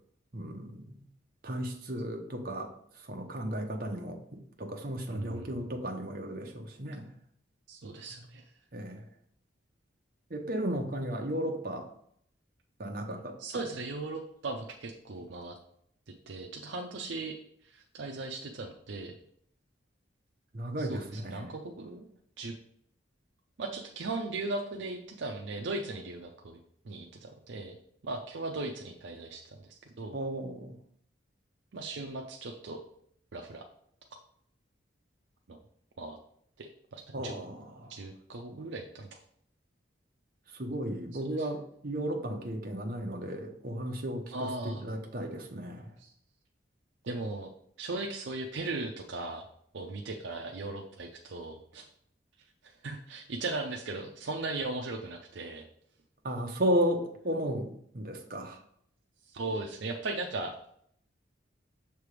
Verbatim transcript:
うん、体質とか、その考え方にも、とか、その人の状況とかにもよるでしょうしね。そうですよね。ええで、ペルーの他にはヨーロッパが長かったり。そうですね。ヨーロッパも結構回ってて、ちょっと半年滞在してたので、長いですそうですね。何カね。国 ?じゅう、まあちょっと基本留学で行ってたので、ドイツに留学に行ってたので、まあ今日はドイツに滞在してたんですけおど、お、まあ週末ちょっとフラフラとかの回ってましたね。あじゅう、あ、じゅっカ国ぐらい行ったのかな。すごい。僕はそうですね。ヨーロッパの経験がないので、お話を聞かせていたああ、だきたいですね。でも正直そういうペルーとかを見てからヨーロッパ行くと、言っちゃなんですけど、そんなに面白くなくて、ああ、そう思うんですか。そうですね。やっぱりなんか、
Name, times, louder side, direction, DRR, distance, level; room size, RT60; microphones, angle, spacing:
voice 1, 0.3-1.1 1.4-2.7 3.1-7.1 8.7-9.0 10.3-11.9 12.8-13.4 20.5-21.5 30.1-30.7 37.1-37.9 38.5-38.6 40.5-45.9 56.2-58.6, right 1 dB, 50° right, 2 dB, 0.9 m, -34 dB
voice 2, 5.1-5.7 7.7-8.4 13.4-15.5 16.3-17.4 17.7-19.1 20.8-22.1 22.4-22.5 23.6-26.6 26.9-27.8 28.0-30.2 31.7-32.8 33.3-33.6 35.5-35.6 36.0-36.2 36.6-37.3 37.9-39.1 41.4-41.5 44.3-44.8 46.0-46.1 47.0-47.5 47.8-49.4 49.7-51.8 52.8-55.6 59.3-60.5, right 2 dB, 70° right, 3 dB, 0.6 m, -38 dB
6.7 x 3.4 x 4.8 m, 0.67 s
head